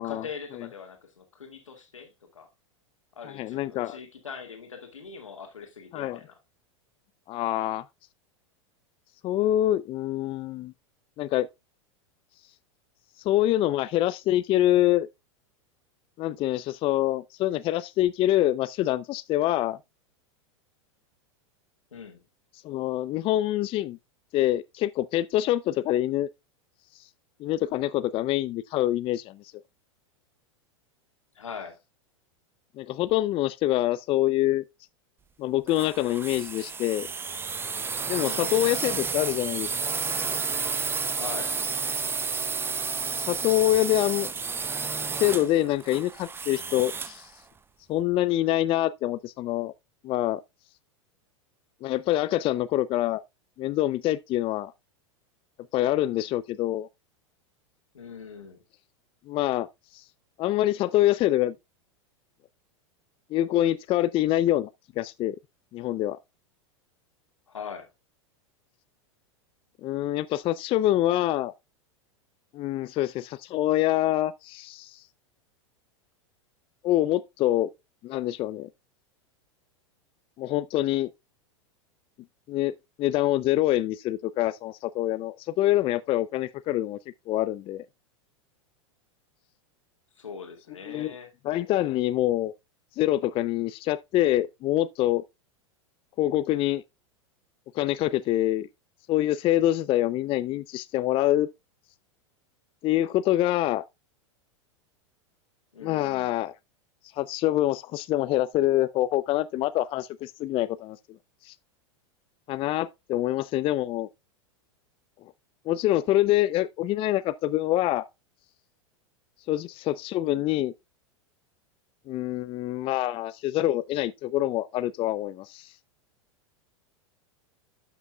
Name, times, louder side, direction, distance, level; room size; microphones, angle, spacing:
voice 1, 0.0-2.5 3.2-6.4 21.9-22.2 31.4-31.8 38.2-38.8 41.1-41.6 57.9-58.6 67.5-67.9 90.2-91.3 105.7-106.3, left 6 dB, 90° left, 2.0 m, -42 dB
voice 2, 3.3-4.0 5.9-6.2 7.3-7.8 9.2-10.7 11.2-11.5 13.2-15.1 16.2-19.8 22.6-24.0 24.3-26.3 27.4-29.4 32.8-34.6 35.4-37.1 38.1-39.9 43.3-44.3 45.1-47.3 47.9-49.7 50.0-50.4 51.8-53.2 53.6-54.7 55.7-56.9 59.3-59.7 59.9-60.0 60.4-61.5 63.3-64.7 65.0-65.4 65.7-66.2 69.8-71.5 72.5-75.0 76.8-77.7 78.0-78.7 80.4-81.1 82.5-87.0 87.3-87.8 90.9-91.1 91.4-92.5 93.0-95.2 96.2-96.8 97.7-98.7 99.1-101.5 102.8-103.8 105.8-106.5 107.2-111.0 111.4-111.5 112.5-114.1 115.7-118.1 119.5-120.7 122.1-125.7, left 14 dB, 35° left, 0.4 m, -25 dB
sound 1, 35.7-47.2, right 5 dB, 15° right, 0.6 m, -31 dB
12.0 x 6.1 x 2.3 m
hypercardioid pair, 100°, 16 cm